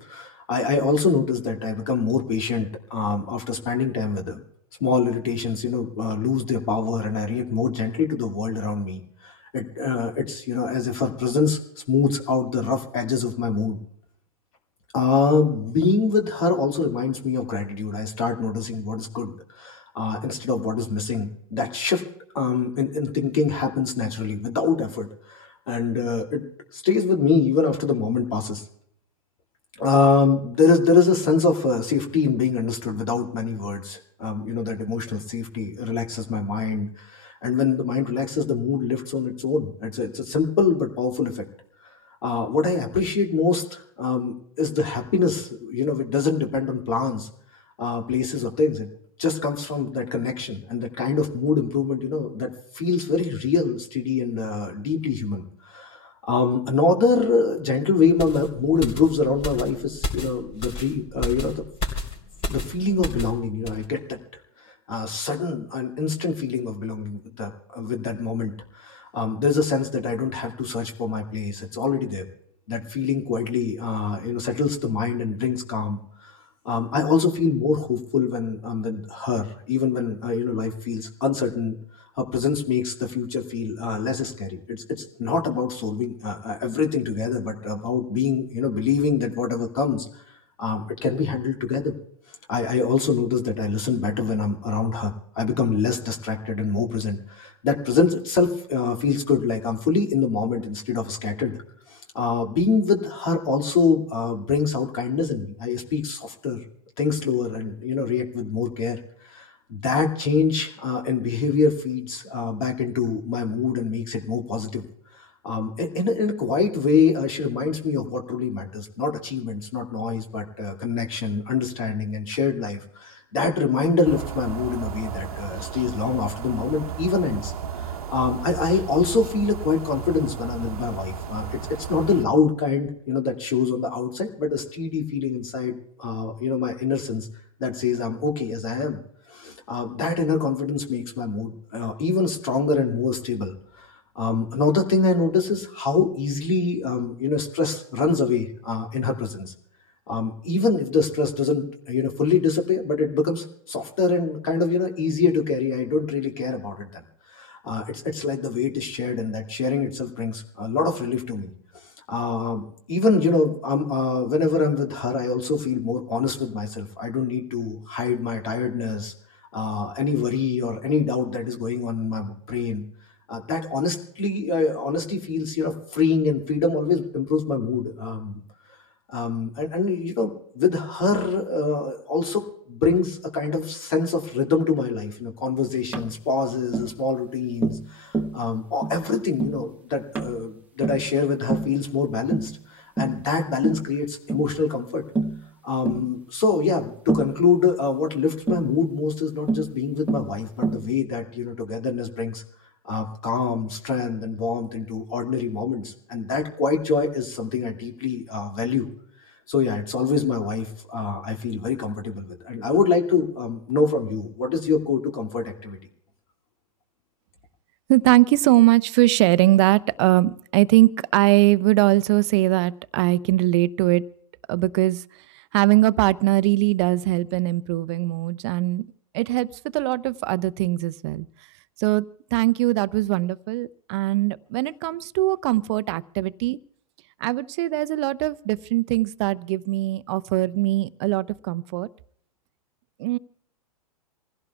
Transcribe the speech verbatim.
I, I also noticed that I become more patient um, after spending time with them. Small irritations, you know, uh, lose their power, and I react more gently to the world around me. It, uh, it's you know as if her presence smooths out the rough edges of my mood. Uh, being with her also reminds me of gratitude. I start noticing what is good uh, instead of what is missing. That shift um, in, in thinking happens naturally without effort, and uh, it stays with me even after the moment passes. Um, there is there is a sense of uh, safety in being understood without many words. Um, you know that emotional safety relaxes my mind, and when the mind relaxes, the mood lifts on its own. It's a, it's a simple but powerful effect. Uh, what I appreciate most um, is the happiness. You know, it doesn't depend on plans, uh, places, or things. It just comes from that connection and that kind of mood improvement. You know, that feels very real, steady, and uh, deeply human. Um, another uh, gentle way my mo- mood improves around my wife is, you know, the pre, uh, you know, the the feeling of belonging. You know, I get that uh, sudden and instant feeling of belonging with that uh, with that moment. Um, there's a sense that I don't have to search for my place; it's already there. That feeling quietly, uh, you know, settles the mind and brings calm. Um, I also feel more hopeful when I'm with her, even when uh, you know life feels uncertain. Her presence makes the future feel uh, less scary. It's it's not about solving uh, uh, everything together, but about being you know believing that whatever comes, um, it can be handled together. I, I also notice that I listen better when I'm around her. I become less distracted and more present. That presence itself uh, feels good, like I'm fully in the moment instead of scattered. Uh, being with her also uh, brings out kindness in me. I speak softer, think slower, and you know react with more care. That change uh, in behavior feeds uh, back into my mood and makes it more positive. Um, in, in, a, in a quiet way, uh, she reminds me of what truly matters, not achievements, not noise, but uh, connection, understanding, and shared life. That reminder lifts my mood in a way that uh, stays long after the moment even ends. um, I, I also feel a quiet confidence when I'm with my wife. Uh, it's it's not the loud kind, you know, that shows on the outside, but a steady feeling inside, uh, you know, my inner sense that says I'm okay as I am. Uh, that inner confidence makes my mood uh, even stronger and more stable. Um, another thing I notice is how easily um, you know stress runs away uh, in her presence. Um, even if the stress doesn't you know fully disappear, but it becomes softer and kind of you know easier to carry. I don't really care about it then. Uh, it's it's like the weight is shared, and that sharing itself brings a lot of relief to me. Um, even you know um, uh, whenever I'm with her, I also feel more honest with myself. I don't need to hide my tiredness, uh, any worry or any doubt that is going on in my brain. Uh, that honestly uh, honesty feels you know freeing, and freedom always improves my mood. Um, um, and, and you know with her uh, also brings a kind of sense of rhythm to my life. You know conversations, pauses, small routines, um, or everything you know that uh, that I share with her feels more balanced, and that balance creates emotional comfort. Um, so yeah, to conclude, uh, what lifts my mood most is not just being with my wife, but the way that you know togetherness brings uh, calm, strength, and warmth into ordinary moments, and that quiet joy is something I deeply uh, value. So yeah, it's always my wife. Uh, I feel very comfortable with, and I would like to um, know from you, what is your go-to comfort activity? So thank you so much for sharing that. Um, I think I would also say that I can relate to it uh, because having a partner really does help in improving moods, and it helps with a lot of other things as well. So thank you. That was wonderful. And when it comes to a comfort activity, I would say there's a lot of different things that give me, offer me a lot of comfort.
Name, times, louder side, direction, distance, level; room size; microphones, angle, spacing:
voice 1, 0.0-4.4 4.8-11.6 11.9-13.8 14.9-22.0 22.3-28.6 29.8-41.4 42.2-47.3 47.8-48.9 49.2-52.5 52.7-61.6 62.5-64.2 64.6-72.2 72.7-76.3 76.6-81.7 82.2-90.1 90.6-91.9 92.5-101.6 101.9-106.6 107.0-114.8 115.2-137.3 137.6-139.0 139.3-149.5 150.1-157.0 157.3-161.5 162.1-169.1 169.5-172.8 173.3-178.4 179.1-195.0 195.6-202.4 202.8-208.9 209.5-215.8, left 5 dB, 60° left, 2.4 m, -24 dB
sound 1, 58.2-63.4 63.7-63.9, left 2 dB, 30° left, 3.9 m, -32 dB
sound 2, 124.0-132.3, right 8 dB, 70° right, 0.9 m, -34 dB
Tap, 185.9-186.1 186.7-186.9 187.6-187.9 188.1-188.4 188.8-189.0 189.4-189.6 190.2-190.4 190.8-191.1 191.5-191.7 192.3-192.6 193.0-193.2 193.6-193.9 194.3-194.5 195.2-195.4 195.9-196.1 197.1-197.4 198.5-198.7 199.5-199.7 200.1-200.3 200.6-200.9, right 3 dB, 10° right, 1.1 m, -26 dB
voice 2, 217.9-224.0 224.5-225.0 225.3-228.9 229.1-231.3 231.8-232.0 232.3-236.6 237.2-241.9 243.0-243.2, right 18 dB, 45° right, 0.5 m, -21 dB
27.0 x 16.5 x 2.4 m
hypercardioid pair, 110°, 20 cm